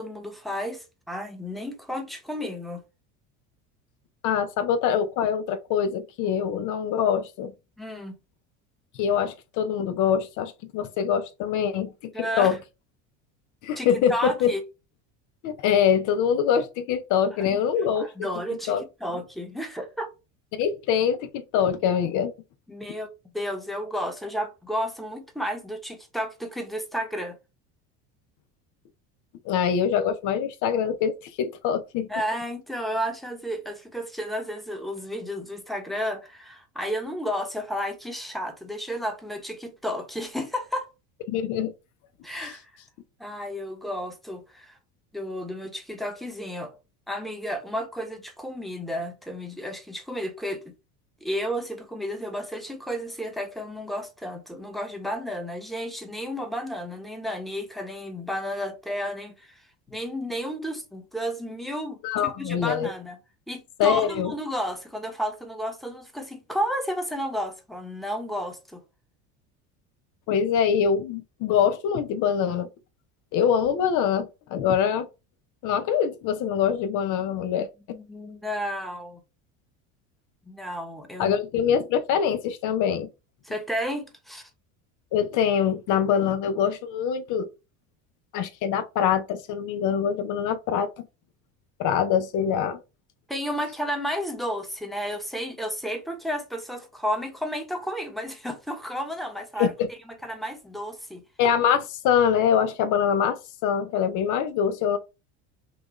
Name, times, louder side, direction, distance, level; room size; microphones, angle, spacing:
voice 1, 0.0-2.8 7.8-8.2 12.1-12.6 13.8-14.6 17.4-20.1 22.7-27.4 32.1-40.9 42.2-42.7 43.2-44.8 45.1-46.7 47.1-50.6 51.2-59.6 59.9-63.2 63.5-68.8 77.9-79.2 80.5-81.4 83.4-84.5 93.3-101.2, equal, ahead, 1.1 m, -32 dB
voice 2, 4.2-7.5 9.0-12.1 12.4-12.6 13.6-14.5 15.4-18.1 18.7-18.8 20.5-22.3 29.4-32.1 41.3-41.7 62.0-62.9 63.8-64.3 70.3-72.7 73.3-75.1 75.6-78.0 81.2-83.1 85.1-87.5 88.3-90.9 91.8-92.8 99.6-99.9 101.4-105.0, left 8 dB, 55° left, 0.7 m, -24 dB
6.0 x 2.4 x 3.1 m
supercardioid pair, 120°, 36 cm